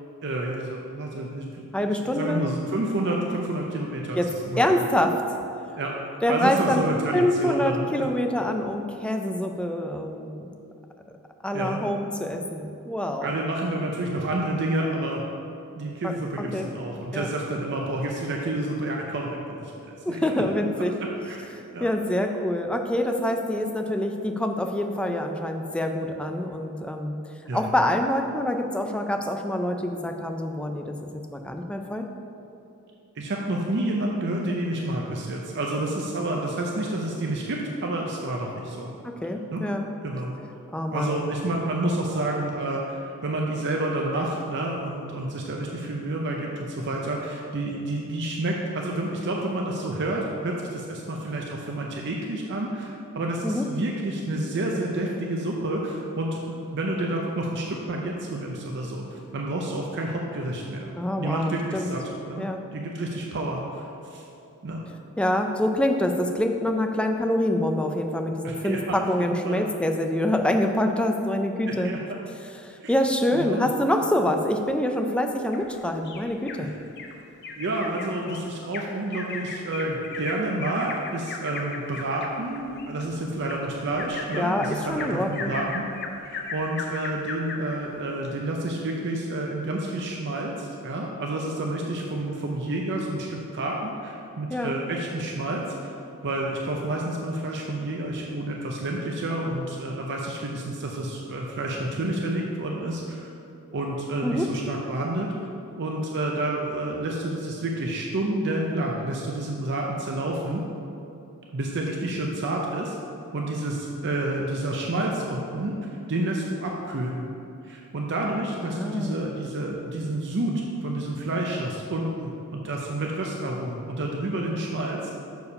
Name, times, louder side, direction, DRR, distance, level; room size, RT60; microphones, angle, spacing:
voice 1, 0.2-1.6 2.1-4.8 5.8-5.9 6.3-8.1 11.5-11.8 13.2-15.2 15.7-20.2 21.3-21.4 21.7-21.9 27.5-27.6 33.2-38.9 39.5-39.6 40.0-40.3 40.9-60.9 61.2-62.5 62.7-64.2 64.6-64.8 68.4-68.8 69.2-69.6 71.7-72.0 72.8-72.9 73.3-73.7 76.6-76.7 77.6-85.8 86.2-95.9 96.2-103.3 103.7-105.3 105.8-110.6 111.5-113.0 113.3-115.8 116.1-117.3 117.6-125.1, right 1 dB, 55° right, 0 dB, 0.6 m, -29 dB
voice 2, 1.7-2.4 4.1-4.3 4.6-5.1 6.2-6.8 7.1-10.5 11.4-13.3 16.0-16.1 16.5-16.7 17.1-17.3 20.1-20.9 21.5-27.2 27.5-32.1 39.0-39.9 40.7-41.2 53.4-53.7 61.0-61.9 62.4-62.6 65.2-71.9 72.6-76.7 84.3-85.6 94.5-94.8 104.2-104.5 118.6-119.2, left 1 dB, 5° left, 4 dB, 0.4 m, -26 dB
Bird vocalization bird call bird song, 75.5-76.6 77.0-77.1 77.4-87.8 88.2-88.3 88.7-88.8, left 4 dB, 50° left, 0.6 m, -37 dB
6.8 x 4.7 x 5.4 m, 2.7 s
head